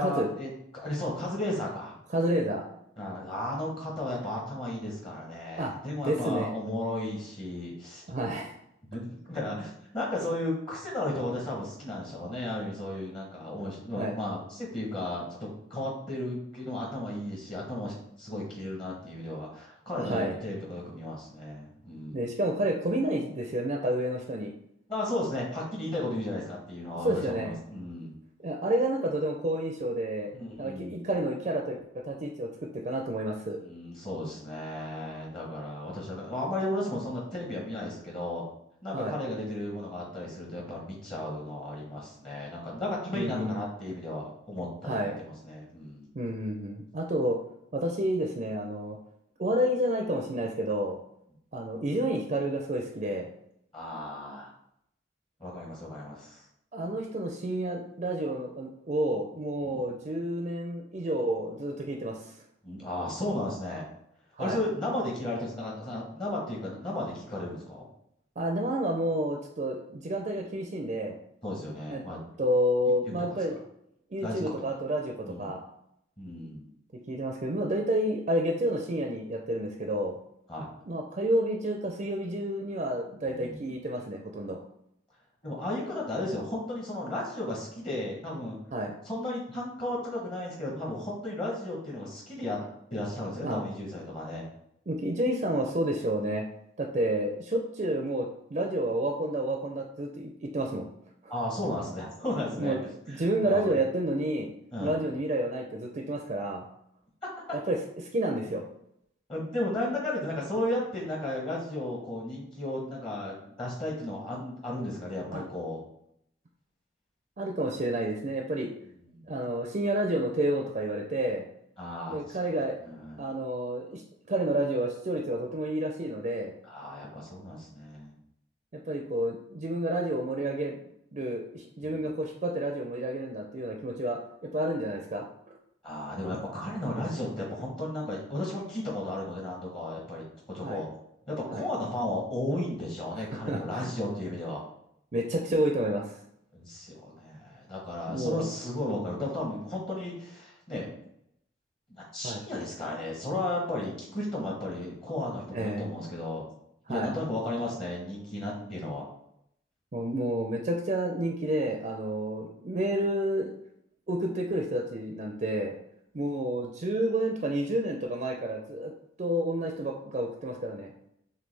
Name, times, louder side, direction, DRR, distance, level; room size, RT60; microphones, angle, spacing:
voice 1, 0.0-2.0 3.0-8.0 8.9-22.2 24.9-28.1 30.3-31.0 33.6-38.4 38.8-46.1 53.7-54.5 55.4-56.4 56.8-57.0 59.6-59.8 62.6-63.9 64.4-67.8 71.4-72.2 73.1-73.2 74.2-74.5 75.2-75.5 76.2-76.7 80.5-80.7 83.2-83.6 85.4-88.6 89.0-92.6 92.9-94.5 101.3-102.8 103.1-103.7 104.7-105.0 107.5-107.6 109.3-115.8 121.8-123.2 126.6-128.1 131.8-132.1 135.8-140.9 141.3-144.7 146.5-150.9 151.9-156.4 156.9-159.1, left 1 dB, 30° left, -3 dB, 1.0 m, -34 dB
voice 2, 2.1-2.6 5.6-5.7 6.0-6.5 8.1-8.5 14.0-14.2 20.0-20.4 22.1-24.5 27.0-27.5 28.4-30.3 30.6-33.6 38.9-39.2 43.1-43.6 44.8-45.2 46.1-47.4 47.7-49.0 49.4-51.0 51.5-53.3 56.7-62.2 64.4-64.6 68.4-71.2 71.9-72.0 72.4-73.6 74.1-75.6 76.9-80.1 80.9-84.6 88.7-89.0 93.4-93.6 94.9-96.4 96.8-100.9 101.2-101.3 102.6-102.8 103.1-104.5 104.8-106.6 107.5-108.6 115.3-115.4 117.4-118.7 119.3-121.4 122.1-122.8 123.2-124.0 124.3-126.5 128.7-130.8 131.1-135.3 140.6-140.8 141.5-141.7 143.1-143.9 145.1-146.1 148.1-148.5 152.2-152.4 155.5-155.9 156.9-157.2 159.9-163.6 164.1-165.7 166.1-168.9 169.2-170.9, right 1 dB, 40° right, 2 dB, 0.5 m, -30 dB
6.7 x 2.3 x 3.3 m, 0.73 s
head